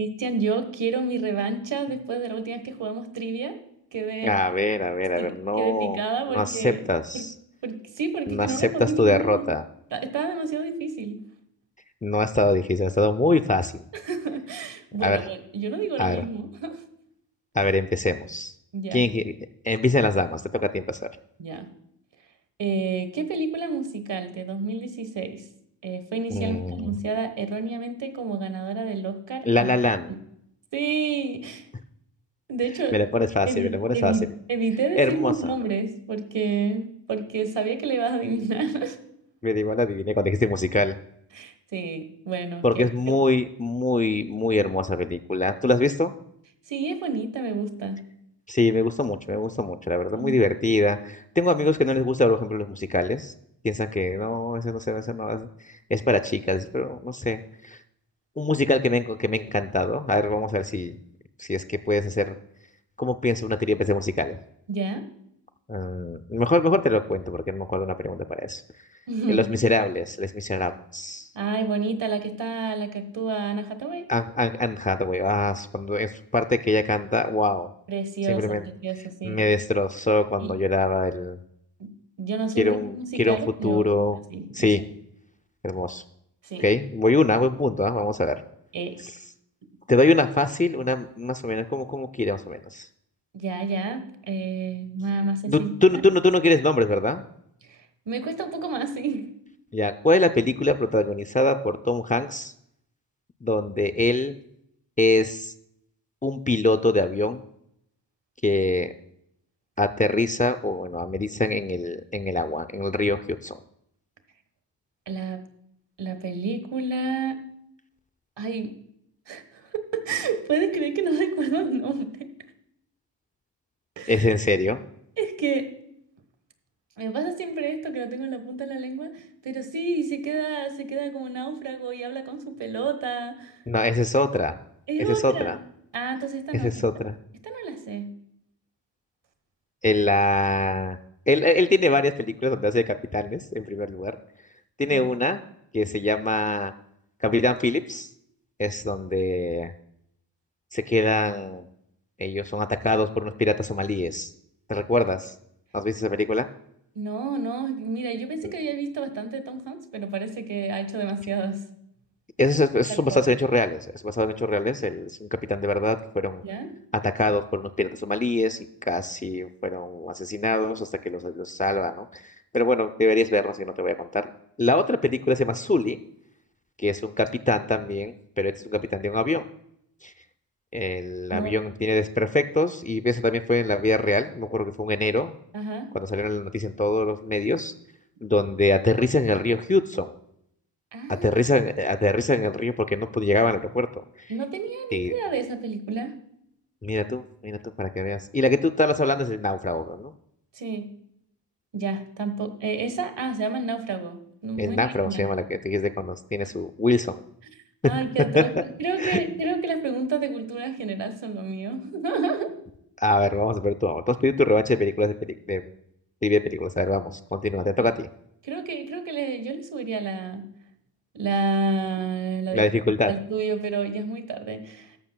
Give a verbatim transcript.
Cristian, yo quiero mi revancha después de la última vez que jugamos trivia. A Quedé, ver, a ver, a ver, sí, quedé no, picada no porque, por- aceptas, por- sí, porque es no que no respondí aceptas tu ninguna. derrota. Ta- Estaba demasiado difícil. No ha estado difícil, ha estado muy fácil. A Bueno, ver, no, yo no digo lo a ver, mismo. a ver, empecemos. Ya, ¿Quién, quiere- Empiecen las damas, te toca a ti empezar. ya. Eh, ¿qué película musical de dos mil dieciséis eh, fue inicialmente Mm, anunciada erróneamente como ganadora del Oscar La La en... Land, Sí, de hecho, me la pones fácil, me la evi- pones fácil. evi- evité decir los Hermosa. nombres porque, porque sabía que le ibas a adivinar. Me da igual adiviné cuando dijiste musical. Sí, bueno, Porque es que, que- muy, muy, muy hermosa película. ¿Tú la has visto? sí, es bonita, me gusta. Sí, me gusta mucho, me gusta mucho, la verdad, muy Sí. divertida. Tengo amigos que no les gusta, por ejemplo, los musicales. Piensan que no, eso no se eso no es, es para chicas, pero no sé. Un musical que me, ha- que me ha encantado. A ver, vamos a ver si, si es que puedes hacer. ¿Cómo pienso una teoría de musicales? ¿Ya? Ah, mejor, mejor te lo cuento porque no me acuerdo una pregunta para eso. Eh, Los Miserables, Les Miserables. Ay, bonita, la que está, la que actúa Anna Hathaway. Anne, Anne- Anne Hathaway, ah, cuando es parte que ella canta, wow. Preciosa, Simplemente preciosa, me sí. destrozó cuando Y lloraba el yo no soy quiero de un, quiero un musicales, pero futuro. así, eso. Sí, hermoso. Ok, Sí. voy una, buen punto, ¿ah? Vamos a ver. Eh, Te doy una fácil, una más o menos, como, como quieres más o menos. ya, ya. Eh, más, más Tú, tú, no- sencillita. tú, no- tú no quieres nombres, ¿verdad? Me cuesta un poco más, sí. Ya, ¿cuál es la película protagonizada por Tom Hanks donde él es un piloto de avión que aterriza o bueno, ameriza en el, en el agua, en el río Hudson? La, la película. Ay, puedes creer que no recuerdo el nombre. ¿Es en serio? Es que me pasa siempre esto que lo tengo en la punta de la lengua, pero sí, se queda, se queda como náufrago y habla con su pelota. No, esa es otra. Es Esa es otra. otra. Ah, entonces esta Esa no, es esta, otra. esta no la sé. Él, la... él, él tiene varias películas donde hace de capitanes, en primer lugar. Tiene Ya. una que se llama Capitán Phillips, es donde se quedan, ellos son atacados por unos piratas somalíes. ¿Te recuerdas? ¿Has visto esa película? No, no, mira, yo pensé que había visto bastante de Tom Hanks, pero parece que ha hecho demasiadas. Esos, esos son basados en Actuado. hechos reales, es basado en hechos reales. Él es un capitán de verdad que fueron ¿Ya? atacados por unos piratas somalíes y casi fueron asesinados hasta que los, los salva, ¿no? Pero bueno, deberías verlo, así que no te voy a contar. La otra película se llama Sully, que es un capitán también, pero este es un capitán de un avión. El No, avión tiene desperfectos y eso también fue en la vida real. Me acuerdo que fue en enero, ajá. cuando salieron la noticia en todos los medios, donde aterriza en el río Hudson. Ah, Aterriza, aterriza en el río porque no pod- llegaba al aeropuerto. no tenía ni Y idea de esa película. mira tú, mira tú para que veas. Y la que tú estabas hablando es el náufrago, ¿no? Sí, ya, tampoco. Eh, esa, ah, se llama El Náufrago. El Muy náufrago se llama original. la que te dijiste cuando tiene su Wilson. Ay, qué atroz. Creo que, creo que las preguntas de cultura general son lo mío. A ver, vamos a ver tú. Tú has pedido tu revancha de películas de, peli- de, trivia de películas. A ver, vamos, continúa, te toca a ti. Creo que, creo que le- yo le subiría la, la, la La dificultad dificultad. al tuyo, pero ya es muy tarde.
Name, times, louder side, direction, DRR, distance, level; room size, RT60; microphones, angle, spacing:
voice 1, 0.0-3.6 3.9-4.4 5.2-6.8 7.1-7.2 7.6-9.5 9.9-11.2 14.0-16.8 18.7-19.1 21.4-21.7 22.6-25.4 25.8-29.7 30.7-31.6 32.5-33.0 33.5-34.2 34.5-39.0 41.3-42.8 46.7-48.0 50.1-50.5 64.7-65.0 69.1-69.4 71.3-74.0 77.9-79.4 80.4-80.5 81.8-81.9 82.2-83.9 84.3-84.7 86.5-86.7 88.7-88.9 93.3-96.0 98.1-99.3 115.1-115.4 116.0-117.4 118.4-118.7 119.3-122.3 124.0-124.3 125.2-125.7 127.0-133.5 134.9-135.6 135.9-136.8 137.4-138.1 144.9-145.1 156.9-161.6 162.9-163.3 166.4-166.7 181.3-181.5 185.5-185.9 190.9-191.4 194.3-196.1 200.6-200.9 201.7-205.3 207.8-208.5 208.8-212.5 218.4-220.4 221.1-222.6 223.1-224.9, right 4 dB, 75° right, 10 dB, 1.3 m, -29 dB
voice 2, 4.2-6.0 6.3-7.3 8.3-9.6 12.0-13.7 15.0-15.2 16.0-16.2 17.5-18.5 18.9-19.2 19.6-21.0 26.3-27.0 29.4-30.1 32.9-34.1 35.0-35.3 39.4-41.0 42.6-46.1 48.5-53.3 53.6-55.5 55.9-57.8 58.4-61.0 61.4-62.3 63.0-64.4 65.7-68.6 69.3-71.3 74.1-77.7 78.3-78.6 79.2-81.4 82.6-84.2 84.5-84.8 85.6-86.0 86.6-88.4 89.0-89.1 89.9-92.9 95.5-97.2 99.7-102.5 103.4-104.3 105.0-105.5 106.2-107.4 108.4-108.9 109.8-113.6 124.1-124.8 133.7-134.6 135.0-135.6 136.5-137.2 139.8-141.0 141.3-144.2 144.8-145.4 145.7-146.7 147.2-148.1 148.6-149.7 150.7-151.6 152.2-154.3 154.7-155.3 155.7-156.5 158.4-158.5 162.4-166.4 167.0-168.6 168.9-174.3 174.6-176.0 176.8-179.5 180.0-180.1 180.7-185.4 185.9-187.7 188.2-190.1 191.2-193.9 194.2-194.3 194.9-195.1 196.8-200.1 204.6-207.2 208.3-208.4 209.0-209.2 213.0-215.6 216.2-218.1 222.5-223.1, left 2 dB, 20° left, 8 dB, 0.4 m, -24 dB
14.0 x 11.5 x 2.2 m, 0.72 s
wide cardioid pair, 130°, 43 cm